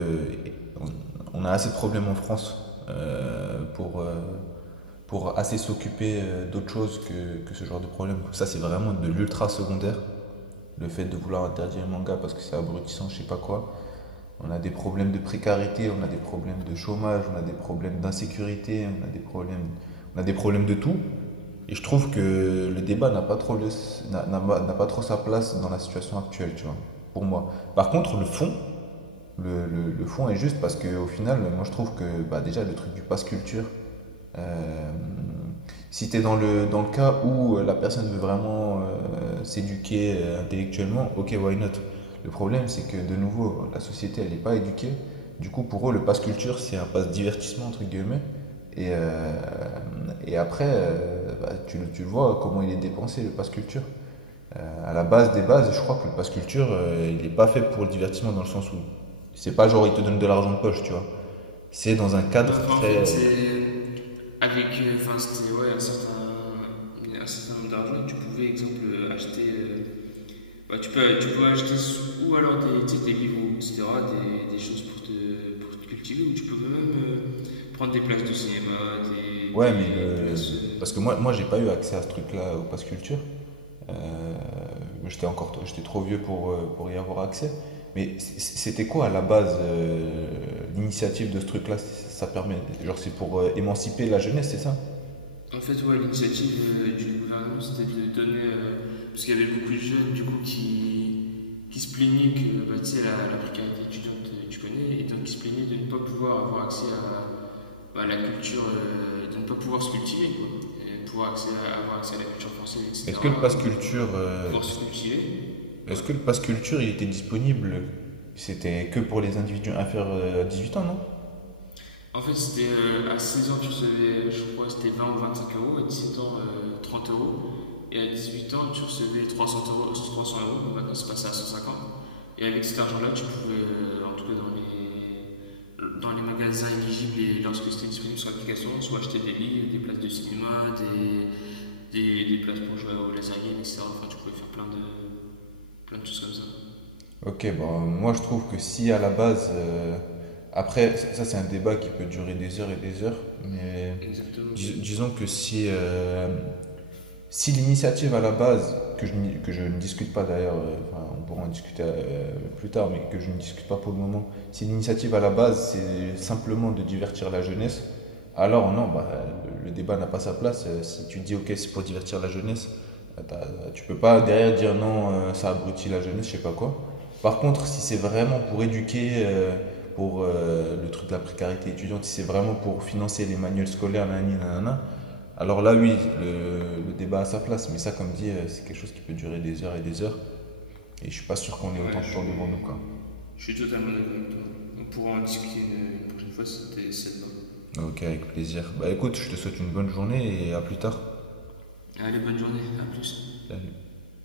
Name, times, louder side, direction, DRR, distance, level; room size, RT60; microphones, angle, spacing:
voice 1, 0.0-4.5 5.1-10.1 10.8-14.1 14.4-21.1 21.7-26.9 27.1-28.6 29.4-33.7 34.3-45.1 45.4-48.3 48.7-53.9 54.5-58.9 59.3-61.2 61.7-63.3 79.5-83.3 83.8-94.9 113.1-114.6 115.9-117.9 118.4-121.1 147.2-150.1 150.5-154.0 154.5-156.6 157.3-167.9 168.3-176.9 177.2-185.1 185.4-190.2 191.0-192.8 197.7-201.1 203.5-203.7, right 3 dB, 5° right, 5 dB, 0.6 m, -26 dB
voice 2, 62.4-63.8 64.4-69.9 70.7-80.9 95.5-101.2 101.7-107.3 107.9-110.5 110.8-113.8 114.5-115.3 115.9-116.1 121.8-127.4 127.9-135.3 135.8-145.1 145.9-146.5 153.6-153.7 154.0-154.6 177.2-177.3 191.7-192.7 193.4-197.3 202.0-203.2, left 2 dB, 70° left, 2 dB, 1.9 m, -27 dB
21.5 x 11.0 x 3.9 m, 2.5 s
figure-of-eight pair, 120°, 5 cm